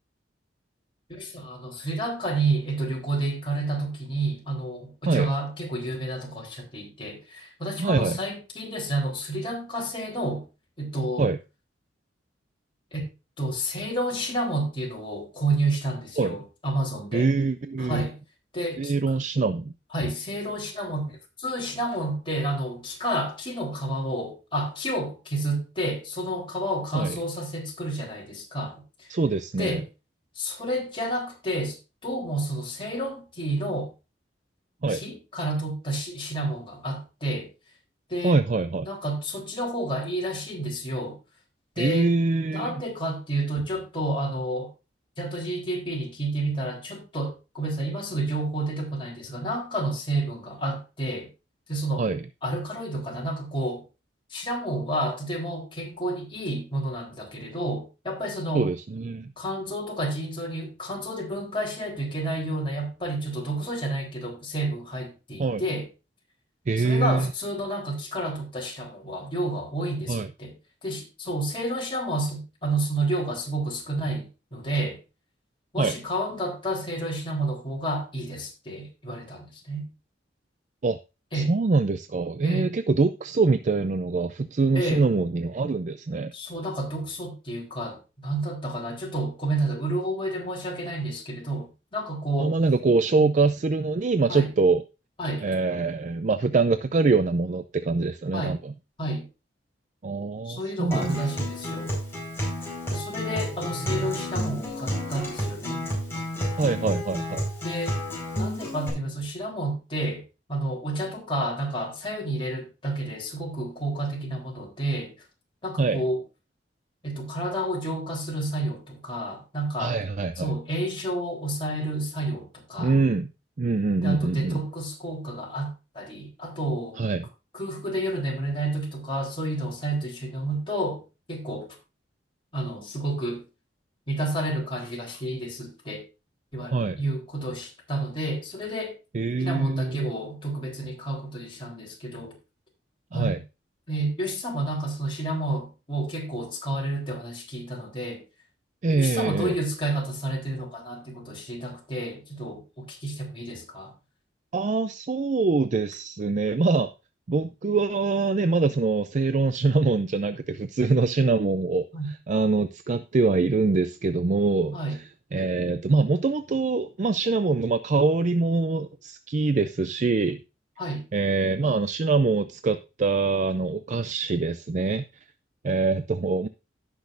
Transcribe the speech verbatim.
よしさん、あの、スリランカに、えっと、旅行で行かれたときに、あの、こちらはい。が結構有名だとかおっしゃっていて、私もあの、はいはい。最近ですね、あの、スリランカ製の、えっと、はい。えっと、セイロンシナモンっていうのを購入したんですはい。よ。アマゾンで。えー、はい。で、きセイロンシナモン。はい、セイロンシナモンって、普通シナモンって、あの、木から、木の皮を、あ、木を削って、その皮を乾はい。燥させて作るじゃないですか。そうですね。で、それじゃなくて、どうもそのセイロンティーのはい。木から取ったシ、シナモンがあって、はいで、はいはい。なんかそっちの方がいいらしいんですよ。えで、なんー、でかっていうと、ちょっとあの、チャット ジーティーピー に聞いてみたら、ちょっとごめんなさい、今すぐ情報出てこないんですが、なんかの成分があって、で、そのはい。アルカロイドかな、なんかこう、シナモンはとても健康にいいものなんだけれど、やっぱりそそうでの、すね。肝臓とか腎臓に、肝臓で分解しないといけないような、やっぱりちょっと毒素じゃないけど、成分入っていはい。て、それが普え通のなんか木から取ったシナモンは量が多いんでー、はい。すって。で、しそう、正論シナモンはそ、あの、その量がすごく少ないので、もはい。し買うんだったら正論シナモンの方がいいですって言われたんですね。あ、そえ、うなんですか。えー、え、結構毒素みたいなのが普通のシナえ、モンにはあるんですね。そう、なんか毒素っていうか、なんだったかな。ちょっとごめんなさい。うる覚えで申し訳ないんですけれど、なんかあ、まあこなんかこう消化するのに、まあう、ちょっはい、と、はい、えー、まあ負担がかかるようなものって感じですよね、はい、多分。はい。ああ、そういうのがあるらしいですよ。で、それで、あの、正論シナモンを買ったんですよね。はいはいはいはい。で、なんでかっていうと、そのシナモンって、あの、お茶とか、なんか、白湯に入れるだけですごく効果的なもので、なんかはい。こう、えっと、体を浄化する作用とか、なんか、はいはいはい。そう、炎症を抑える作用とか、うん。うんうんうんで、あとデトうんックス効果があったり、あと、うん。はい。空腹で夜眠れない時とか、そういうのを白湯と一緒に飲むと、結構、あの、すごく満たされる感じがしていいですって言わ、はい。いうことを知ったので、それでえシナモンだけー、を特別に買うことにしたんですけど、はい。はい。で、吉さんもなんかそのシナモンを結構使われるってお話聞いたので、吉さんはどういうええ、使い方されてるのかなっていうことを知りたくて、ちょっとお聞きしてもいいですか？ああ、そうですね。まあ、僕はね、まだその正論シナモンじゃなくて普通のシナモンをはい。あの使ってはいるんですけども、はい。えっと、まあ、もともと、まあ、シナモンのまあ香りも好きですし、はい。えーまあ、あのシナモンを使ったあのお菓子ですね。えっと、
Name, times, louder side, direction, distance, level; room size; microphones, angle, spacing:
voice 1, 1.1-10.5 10.8-11.3 12.9-13.1 13.4-17.3 17.8-18.2 18.5-18.9 19.9-21.1 21.4-29.1 29.6-29.8 30.4-33.9 34.9-37.5 38.1-38.4 38.9-41.2 41.8-42.1 42.5-44.7 45.2-51.3 51.7-52.1 52.4-53.8 54.3-58.7 59.4-65.9 66.8-70.5 70.8-75.0 75.7-79.9 81.3-81.5 82.4-82.7 84.7-85.0 86.3-92.6 93.1-93.3 94.3-94.5 95.2-95.5 98.3-98.6 99.0-99.3 100.5-102.0 102.9-105.9 107.6-108.0 108.4-110.2 110.5-115.1 115.6-116.2 117.0-120.0 120.4-122.9 124.0-127.0 127.5-131.0 131.3-131.7 132.5-133.4 134.1-136.0 136.5-138.9 139.4-142.3 143.1-143.4 143.9-148.2 148.9-153.9 161.9-162.1 164.7-165.0 170.8-171.1, right 1 dB, 30° left, 3.6 m, -30 dB
voice 2, 7.8-8.2 11.2-11.4 16.2-16.3 17.1-18.0 18.8-19.7 26.9-27.2 29.1-29.8 34.8-35.0 38.2-38.9 41.8-42.7 52.0-52.2 58.5-59.3 65.4-65.6 66.7-67.3 70.1-70.3 75.8-76.0 80.8-81.0 81.3-86.3 92.4-94.8 95.4-98.7 100.0-101.2 103.9-104.2 106.6-107.5 115.8-116.0 119.8-120.5 122.8-123.3 123.6-124.6 127.0-127.2 136.7-137.0 139.1-140.1 143.1-143.4 148.8-149.5 154.5-156.9 157.3-164.8 165.3-170.4 171.1-175.1 175.6-176.5, right 3 dB, 45° right, 0.4 m, -24 dB
Acoustic guitar, 100.9-108.9, equal, 15° left, 4.9 m, -31 dB
16.5 x 6.2 x 2.6 m
head